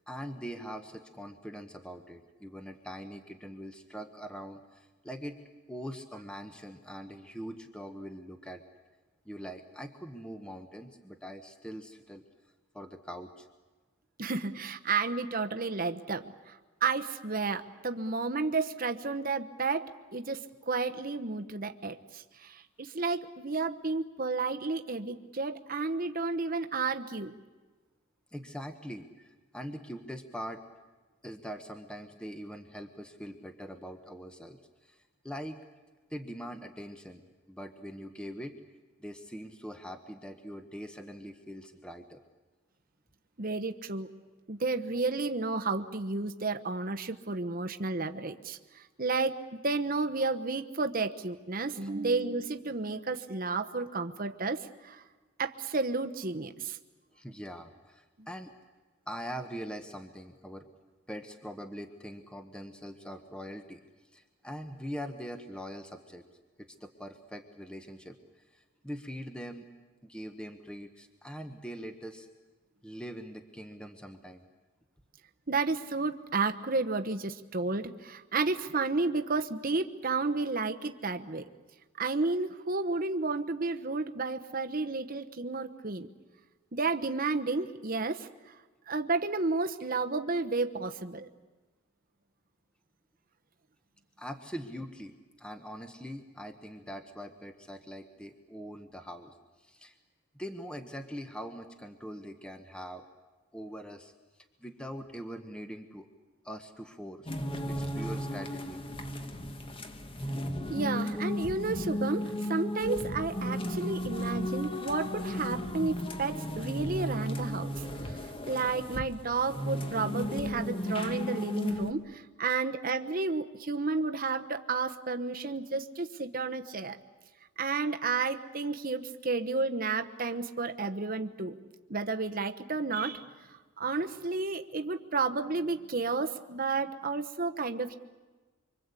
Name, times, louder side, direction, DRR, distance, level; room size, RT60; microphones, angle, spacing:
voice 1, 0.1-5.4 5.7-8.6 9.2-12.2 12.7-13.5 28.3-30.6 31.2-35.6 36.1-37.2 37.5-38.5 39.0-42.2 51.8-51.9 57.1-58.5 59.1-60.7 61.1-63.8 64.1-66.2 66.6-69.7 70.0-72.3 72.8-74.4 90.4-90.5 94.2-99.9 100.3-103.0 103.5-104.1 104.6-106.1 106.4-107.3 107.7-108.8, equal, 5° left, 7 dB, 1.1 m, -43 dB
voice 2, 14.2-27.3 43.4-44.1 44.5-55.0 55.4-56.8 58.2-58.3 75.5-81.4 82.0-86.1 86.7-88.5 88.9-91.3 110.7-118.2 118.5-127.0 127.6-131.6 131.9-133.2 133.8-138.0, right 3 dB, 40° right, 7 dB, 1.1 m, -32 dB
sound 1, 107.3-121.9, equal, 25° left, 1.3 m, -35 dB
25.0 x 25.0 x 8.3 m, 1.2 s
head